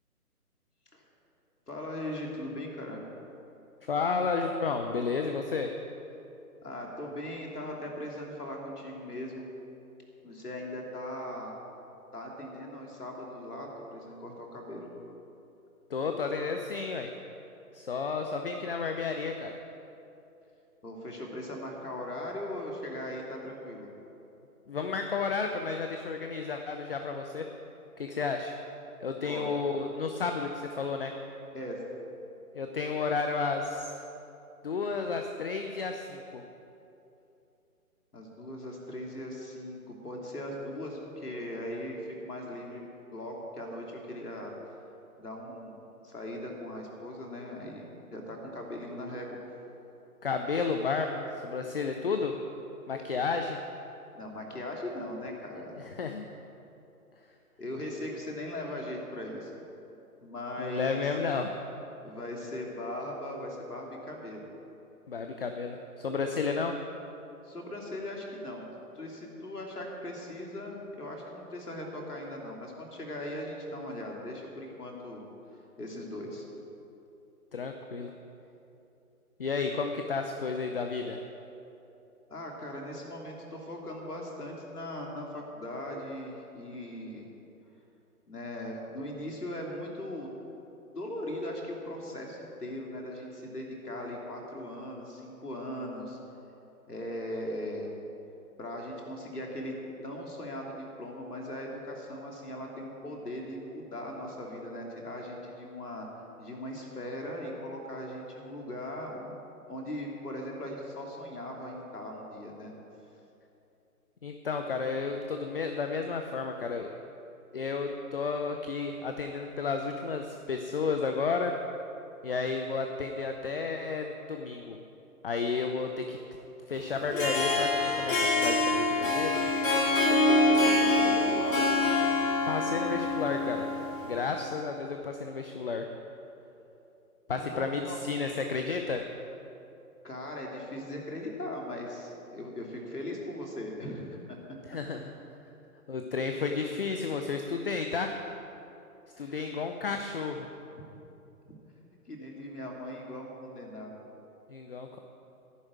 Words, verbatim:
Fala, Regi, tudo bem, cara? Fala, João. Beleza, e você? Ah, tô bem, tava até precisando falar contigo mesmo. Você ainda tá, tá atendendo aos sábados lá? Tô precisando cortar o cabelo. Tô, tô atendendo sim, ué. Só, só vim aqui na barbearia, cara. Ou fechou, precisa marcar horário ou eu chegar aí tá tranquilo? Vamos marcar o horário, mas já deixa organizado já pra você. O que que você acha? Eu Ó, tenho, no sábado que você falou, né? é, Eu tenho um horário às duas, às três e às cinco. às duas, às três e às cinco. Pode ser às duas, porque aí eu fico mais livre logo, porque à noite eu queria dar uma saída com a esposa, né? Aí já tá com o cabelinho na régua. Cabelo, barba, sobrancelha, tudo? Maquiagem? Não, maquiagem não, né, cara? Eu receio que você nem leva jeito pra isso. Não leve mesmo, Mas não. vai ser barba, vai ser barba e cabelo. Barba e cabelo. Sobrancelha, não? Sobrancelha, acho que não. Tu- Se tu achar que precisa, eu acho que não precisa retocar ainda não. Mas quando chegar aí, a gente dá uma olhada. Deixa por enquanto esses dois. Tranquilo. E aí, como que tá as coisas aí da vida? Ah, cara, nesse momento estou focando bastante na, na faculdade e, né, no início é muito dolorido, acho que o processo inteiro, né, da gente se dedicar ali quatro anos, cinco anos, é, para a gente conseguir aquele tão sonhado diploma, mas a educação, assim, ela tem o poder de mudar a nossa vida, né? Tirar a gente de uma, de uma esfera e colocar a gente em um lugar onde, por exemplo, a gente só sonhava em estar um dia, né? Então, cara, eu tô do me- da mesma forma, cara. Eu tô aqui atendendo pelas últimas pessoas agora, e aí vou atender até domingo. Aí eu vou ter que fechar a barbearia para começar a faculdade também aqui no começo. Você passou no vestibular? Passei no vestibular, cara. Graças a Deus eu passei no vestibular. Passei para medicina, você acredita? Cara, é difícil de acreditar, mas eu, eu fico feliz por você. O trem foi difícil, moço. Eu estudei, tá? Estudei igual um cachorro. Que nem de minha mãe, igual um condenado. Igual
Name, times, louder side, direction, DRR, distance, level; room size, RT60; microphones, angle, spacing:
voice 1, 1.7-3.0 6.6-9.5 10.2-11.6 12.1-14.9 20.8-23.9 29.2-29.5 31.5-31.8 38.1-42.8 43.1-44.5 45.2-45.8 46.0-49.4 54.1-55.8 57.6-59.5 60.2-61.1 62.0-64.5 67.4-68.7 68.9-75.2 75.8-76.5 82.3-87.2 88.3-90.4 90.9-96.2 96.9-97.9 98.6-99.8 100.0-106.1 106.4-109.3 109.7-112.7 130.1-131.7 137.3-138.2 140.0-144.4 149.1-149.5 150.8-150.9 152.1-154.0, left 1 dB, 80° left, 0 dB, 3.1 m, -39 dB
voice 2, 3.8-5.8 15.9-17.1 17.7-19.6 24.7-27.5 28.0-28.5 29.0-31.2 32.5-34.0 34.6-36.4 50.2-52.4 52.9-53.6 55.8-56.3 60.6-61.6 65.1-66.8 77.5-78.1 79.4-81.2 114.2-116.9 117.5-121.6 122.2-124.8 125.2-126.2 126.7-129.5 132.5-133.7 134.0-135.9 137.3-139.1 144.7-145.1 145.9-148.2 149.2-150.5 154.5-155.0, left 4 dB, 40° left, 5 dB, 0.7 m, -32 dB
Harp, 127.0-134.3, left 2 dB, 55° left, 2.8 m, -26 dB
11.0 x 9.7 x 8.6 m, 2.9 s
figure-of-eight pair, 145°, 45 cm